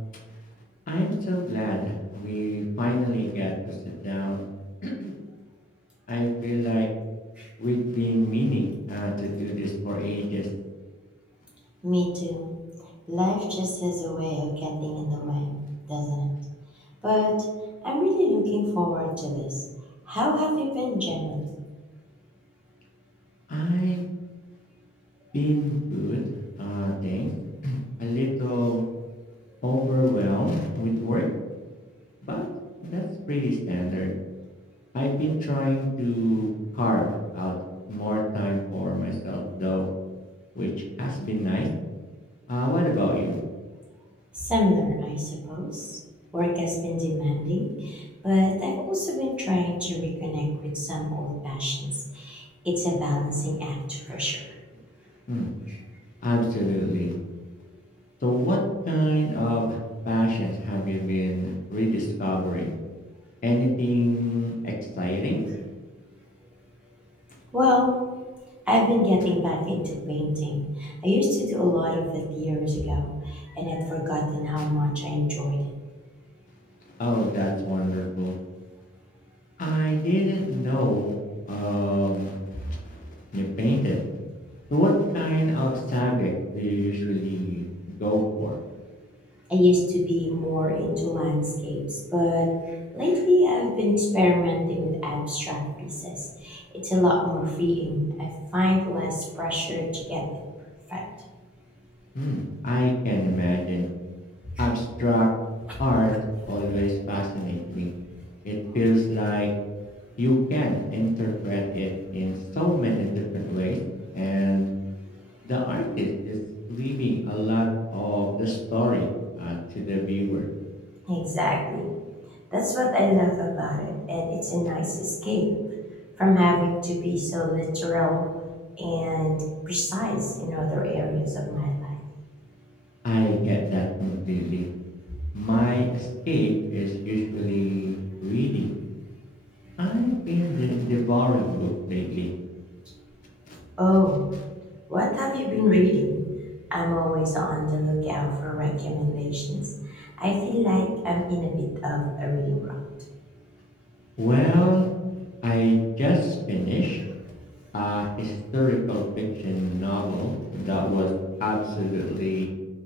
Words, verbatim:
I'm so glad we finally get to sit down. I feel like we've been meaning uh, to do this for ages. Me too. Life just has a way of getting in the way, doesn't it? But I'm really looking forward to this. How have you been generally? I've been good, uh, thanks. A little overwhelmed with work, but that's pretty standard. I've been trying to carve out more time for myself, though, which has been nice. Uh, what about you? Similar, I suppose. Work has been demanding, but I've also been trying to reconnect with some old passions. It's a balancing act for sure. Hmm, absolutely. So, what kind of passions have you been rediscovering? Anything exciting? Well, I've been getting back into painting. I used to do a lot of it years ago, and I'd forgotten how much I enjoyed it. Oh, that's wonderful. I didn't know um, you painted. So what kind of subject do you usually go for? I used to be more into landscapes, but lately I've been experimenting with abstract pieces. It's a lot more freeing. I find less pressure to get it perfect. Hmm, I can imagine. Abstract art always fascinates me. It feels like you can interpret it in so many different ways, and the artist is leaving a lot of the story uh, to the viewer. Exactly. That's what I love about it, and it's a nice escape from having to be so literal and precise in other areas of my life. I get that completely. My escape is usually reading. I've been de- devouring books lately. Oh, what have you been reading? I'm always on the lookout for recommendations. I feel like I'm in a bit of a reading rut. Well, I just finished a historical fiction novel that was absolutely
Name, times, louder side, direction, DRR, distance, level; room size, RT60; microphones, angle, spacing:
voice 1, 0.9-4.4 4.8-5.2 6.1-6.9 7.6-10.5 23.5-24.0 25.3-26.2 26.6-27.3 27.6-28.8 29.6-31.2 32.3-32.5 32.8-34.1 34.9-37.1 37.3-37.5 37.9-39.9 40.6-40.7 41.0-41.7 42.5-43.4 55.3-55.5 56.2-57.1 58.2-58.6 58.9-59.8 60.1-62.7 63.4-65.5 74.6-74.7 77.0-78.3 79.6-81.1 81.5-83.0 83.3-84.0 84.7-88.6 102.1-103.9 104.6-105.3 105.8-106.1 106.4-107.9 108.4-109.5 110.2-113.8 114.1-114.7 115.4-116.4 116.7-119.1 119.4-120.4 133.0-134.7 135.3-138.0 138.2-138.7 139.8-142.3 143.5-143.6 154.2-154.9 155.4-157.0 157.7-161.1 161.4-162.5, equal, 40° left, -1 dB, 0.5 m, -25 dB
voice 2, 11.8-12.5 13.1-15.6 15.9-16.3 17.0-17.4 17.8-19.6 20.1-21.5 44.4-46.0 46.3-54.5 55.7-55.8 67.5-68.0 68.7-75.7 89.5-100.2 100.9-101.0 104.6-104.7 121.1-121.9 122.5-125.5 126.2-128.3 128.8-132.0 143.8-144.2 144.9-146.2 146.7-152.8, left 1 dB, 5° right, -4 dB, 0.6 m, -25 dB
3.0 x 2.6 x 2.9 m, 1.3 s
head